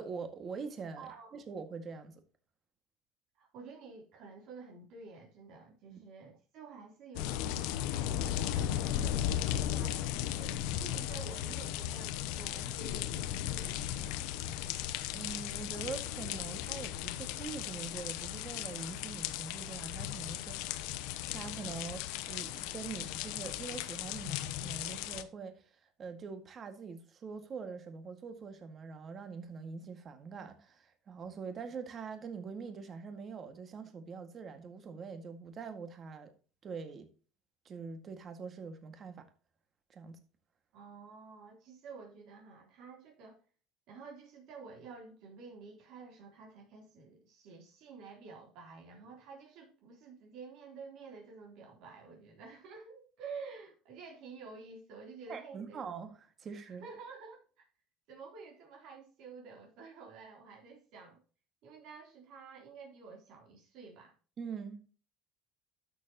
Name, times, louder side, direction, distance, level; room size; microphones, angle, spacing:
voice 1, 0.0-1.1 1.3-2.2 5.9-6.0 15.1-20.8 21.3-36.3 36.6-37.1 37.7-39.3 39.9-40.2 55.3-56.9 64.4-64.8, right 5 dB, 35° right, 1.9 m, -44 dB
voice 2, 1.0-1.3 3.3-14.3 40.7-43.4 43.9-55.8 56.6-57.6 58.1-61.2 61.6-64.1, right 4 dB, 65° right, 3.5 m, -50 dB
sound 1, 7.2-25.2, left 12 dB, 80° left, 0.8 m, -36 dB
12.0 x 7.0 x 3.0 m
cardioid pair, 125°, 0 cm